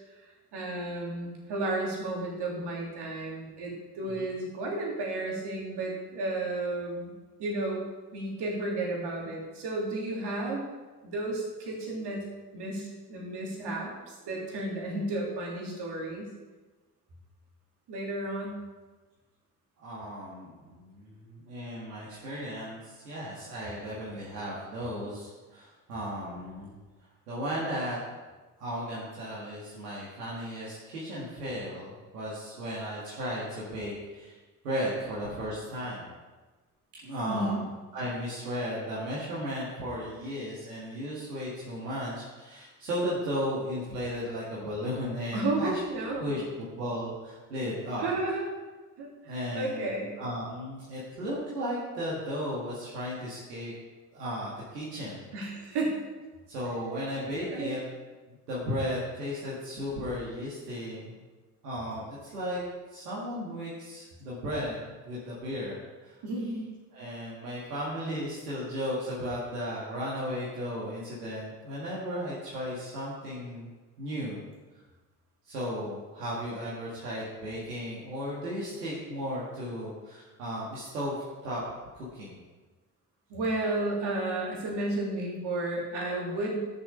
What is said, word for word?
um, hilarious moment of my time. It was quite embarrassing, but um, you know, we can forget about it. So, do you have those kitchen mis- mis- mishaps that turned into funny stories later on? In my experience, yes, I definitely have those. Um, the one that I can tell is my funniest kitchen fail was when I tried to bake bread for the first time. Um, Mm-hmm. I misread the measurement for the yeast and used way too much, so the dough inflated like a balloon and Oh actually no. pushed the bowl lid up. And Okay. um, it looked like the dough was trying to escape uh, the kitchen. So when I baked it, Right. the bread tasted super yeasty. Um, it's like someone mixed the bread with the beer. And my family still jokes about the runaway dough incident whenever I try something new. So, have you ever tried baking, or do you stick more to um, stove-top cooking? Well, uh, as I mentioned before, I would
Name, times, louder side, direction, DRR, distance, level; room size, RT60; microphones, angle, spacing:
voice 1, 0.5-7.1 7.4-7.8 8.1-10.6 11.0-12.2 12.5-16.3 17.9-18.6 37.2-37.6 45.3-46.4 48.0-48.4 49.0-50.1 55.3-56.0 57.4-57.8 66.2-66.7 83.3-86.6, right 2 dB, 60° right, -2 dB, 3.1 m, -32 dB
voice 2, 19.8-26.8 27.3-28.0 28.6-34.4 34.6-36.1 37.0-37.7 37.9-45.8 46.2-48.1 49.3-49.9 50.2-53.7 54.1-55.2 56.5-57.8 58.3-61.1 61.6-62.6 62.9-66.1 66.9-73.7 74.0-74.4 75.5-81.6 81.9-82.4, equal, 85° right, -7 dB, 1.9 m, -35 dB
11.5 x 7.0 x 5.2 m, 1.3 s
figure-of-eight pair, 45°, 46 cm